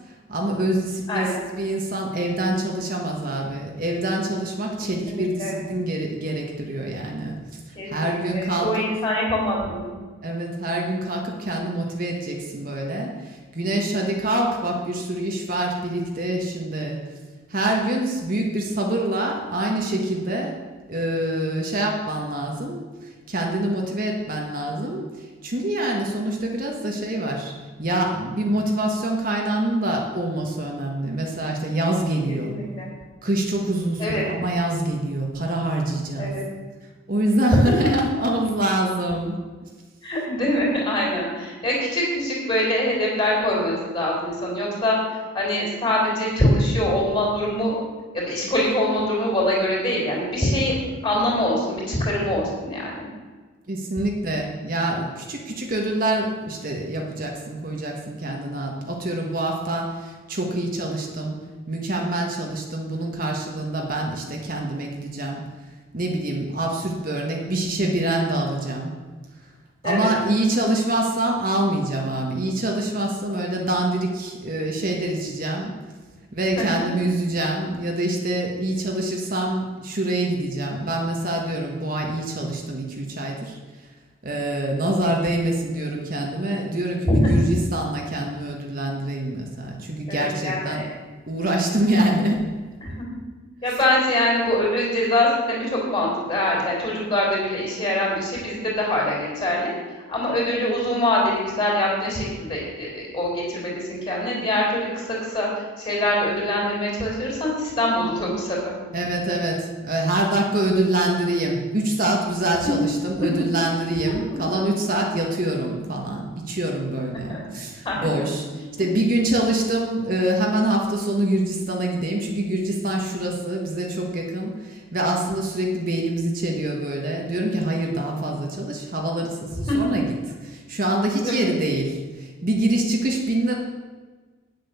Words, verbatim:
Ama öz disiplinsiz bir insan evden çalışamaz abi. Evden çalışmak çelik bir disiplin gere- gerektiriyor yani. Kesinlikle. Her gün kalkıp... Çoğu insan yapamaz. Evet, her gün kalkıp kendini motive edeceksin böyle. Güneş hadi kalk, bak bir sürü iş var birlikte şimdi. Her gün büyük bir sabırla aynı şekilde e, şey yapman lazım. Kendini motive etmen lazım. Çünkü yani sonuçta biraz da şey var. Ya bir motivasyon kaynağının da olması önemli. Mesela işte yaz geliyor. Kış çok uzun süre evet. ama yaz geliyor. Para harcayacağız. Evet. O yüzden böyle yapmamız lazım. Değil mi? Aynen. Ya küçük küçük böyle hedefler koymanız lazım insan. Yoksa hani sadece çalışıyor olma durumu ya da işkolik olma durumu bana göre değil. Yani bir şey anlamı olsun, bir çıkarımı olsun yani. Kesinlikle. Ya küçük küçük ödüller işte yapacaksın, koyacaksın kendine. Atıyorum bu hafta çok iyi çalıştım, mükemmel çalıştım. Bunun karşılığında ben işte kendime gideceğim. Ne bileyim absürt bir örnek, bir şişe biren de alacağım. Ama evet. iyi çalışmazsam almayacağım abi. İyi çalışmazsam öyle dandirik şeyler içeceğim ve kendimi üzeceğim. Ya da işte iyi çalışırsam şuraya gideceğim. Ben mesela diyorum bu ay iyi çalıştım iki üç aydır. Ee, nazar değmesin diyorum kendime. Diyorum ki bir Gürcistan'la kendimi ödüllendireyim mesela. Çünkü gerçekten uğraştım yani. Ya bence yani bu ödül ceza sistemi çok mantıklı. Yani çocuklarda bile işe yarayan bir şey, bizde de hala geçerli. Ama ödülü uzun vadeli güzel yaptığın şekilde o getirmelisin kendine. Diğer türlü kısa kısa şeylerle ödüllendirmeye çalışırsan sistem bozuluyor bu sefer. Evet evet. Her dakika ödüllendireyim. üç saat güzel çalıştım, ödüllendireyim. Kalan üç saat yatıyorum falan. İçiyorum böyle. Boş. İşte bir gün çalıştım, hemen hafta sonu Gürcistan'a gideyim. Çünkü Gürcistan şurası, bize çok yakın. Ve aslında sürekli beynimizi çeliyor böyle. Diyorum ki hayır daha fazla çalış, havalar ısınsın sonra git. Şu anda hiç yeri değil. Bir giriş çıkış bin lira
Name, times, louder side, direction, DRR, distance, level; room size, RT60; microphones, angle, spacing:
voice 1, 0.3-8.9 10.2-17.0 17.5-20.6 20.9-22.8 23.3-25.0 25.4-27.5 27.8-32.6 33.2-36.4 37.1-39.4 53.7-61.4 61.7-65.4 65.9-68.9 69.8-75.7 76.3-83.6 84.2-90.8 91.3-92.4 108.9-133.5, right 1 dB, 45° right, 1 dB, 1.3 m, -25 dB
voice 2, 1.1-1.4 4.8-5.6 7.8-9.9 32.3-32.9 34.0-34.2 36.2-36.4 37.7-38.0 40.0-45.0 45.3-47.8 48.1-50.7 51.0-53.1 69.8-70.1 76.6-76.8 87.1-87.3 90.1-90.9 92.8-93.1 93.6-99.7 100.1-105.5 105.8-108.6 112.6-112.7 113.2-113.5 117.3-117.4 117.8-118.1 118.7-118.8 129.7-129.9 131.2-131.5, left 1 dB, 25° left, -3 dB, 3.7 m, -24 dB
9.4 x 7.9 x 6.8 m, 1.4 s
head